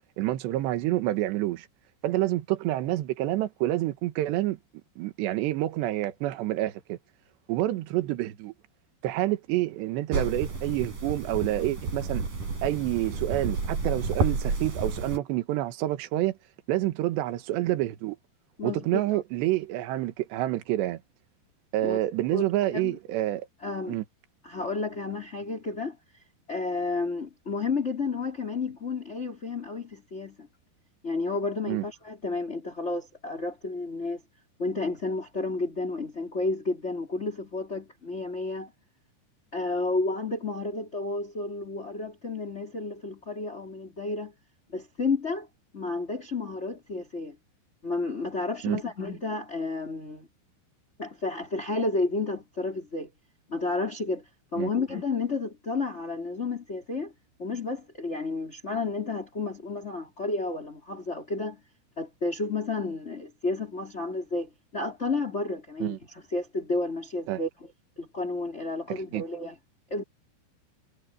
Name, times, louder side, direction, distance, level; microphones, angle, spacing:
voice 1, 0.2-1.7 2.0-4.6 5.0-7.0 7.5-8.5 9.0-12.2 12.6-16.4 16.7-18.2 18.6-21.0 21.7-23.5 23.9-24.0 31.7-31.9 48.6-48.8 54.6-54.7 65.8-66.0 67.3-67.4 68.9-69.2, right 15 dB, 70° right, 3.4 m, -28 dB
sound 1, 10.1-15.2, right 4 dB, 45° right, 7.6 m, -31 dB
voice 2, 18.6-19.2 21.8-22.0 22.3-22.4 22.7-23.0 23.6-24.0 24.4-26.0 26.5-30.5 31.0-34.2 34.6-38.7 39.5-44.3 44.7-45.5 45.7-47.4 47.8-50.3 51.0-53.1 53.5-57.1 57.4-61.6 62.0-67.7 68.0-69.5 69.9-70.0, left 3 dB, 15° left, 4.1 m, -31 dB
omnidirectional pair, 5.4 m